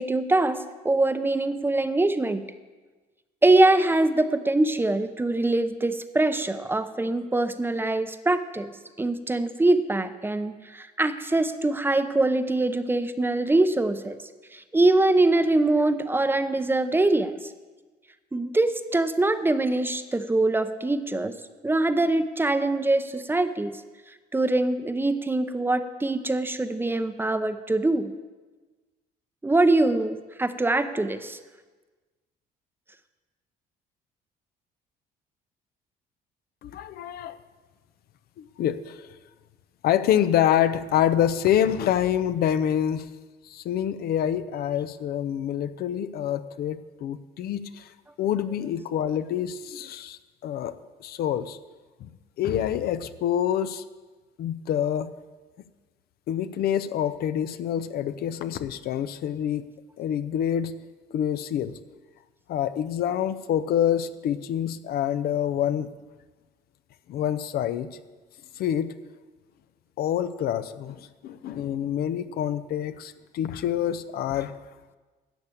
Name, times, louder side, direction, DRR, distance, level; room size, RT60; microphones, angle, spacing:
voice 1, 0.0-2.4 3.4-14.2 14.5-17.3 18.3-21.3 21.6-23.8 24.3-28.1 29.4-31.4, right 2 dB, 15° right, 10 dB, 0.7 m, -23 dB
voice 2, 36.6-37.4 38.4-39.1 39.8-43.1 43.5-47.9 48.2-50.7 51.0-51.6 52.0-52.1 52.4-53.8 54.4-55.1 56.3-59.7 60.0-60.7 61.1-61.7 62.5-65.9 67.1-67.9 68.6-68.9 70.0-74.5, left 10 dB, 65° left, 12 dB, 0.6 m, -26 dB
12.5 x 6.6 x 8.5 m, 1.3 s
cardioid pair, 110°, 17 cm